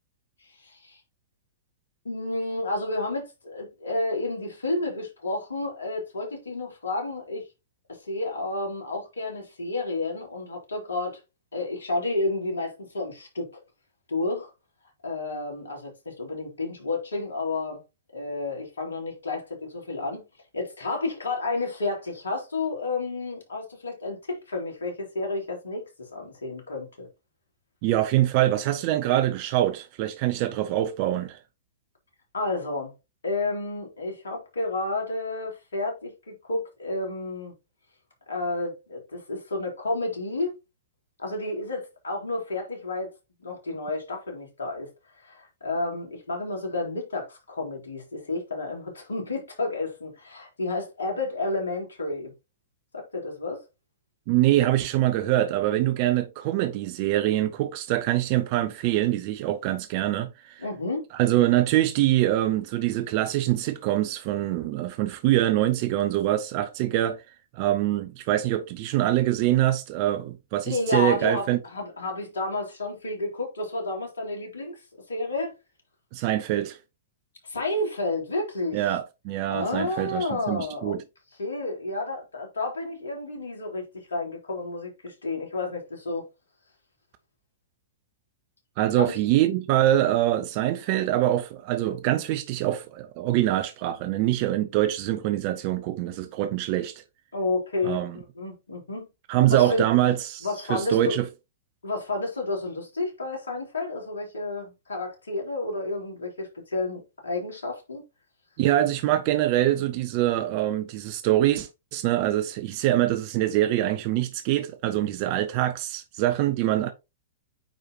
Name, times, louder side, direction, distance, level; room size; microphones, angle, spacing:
voice 1, 0.6-1.0 2.0-7.5 7.9-11.2 11.5-13.5 14.1-14.5 15.0-17.8 18.1-20.3 20.5-27.1 32.3-32.9 33.2-37.5 38.3-40.6 41.2-43.1 43.4-44.9 45.2-52.3 52.9-53.6 60.6-61.1 70.7-71.5 71.7-74.8 75.1-75.5 77.4-78.8 79.5-81.0 81.4-86.3 89.0-89.1 97.3-99.1 99.5-99.8 100.4-101.2 101.8-108.0, left 2 dB, 75° left, 3.8 m, -31 dB
voice 2, 27.8-31.4 54.3-60.6 61.1-67.2 67.5-71.6 76.1-76.8 78.7-81.0 88.8-97.0 97.8-98.2 99.3-101.3 108.6-116.9, right 14 dB, 45° right, 0.9 m, -24 dB
9.2 x 4.9 x 2.9 m
figure-of-eight pair, 105°, 0 cm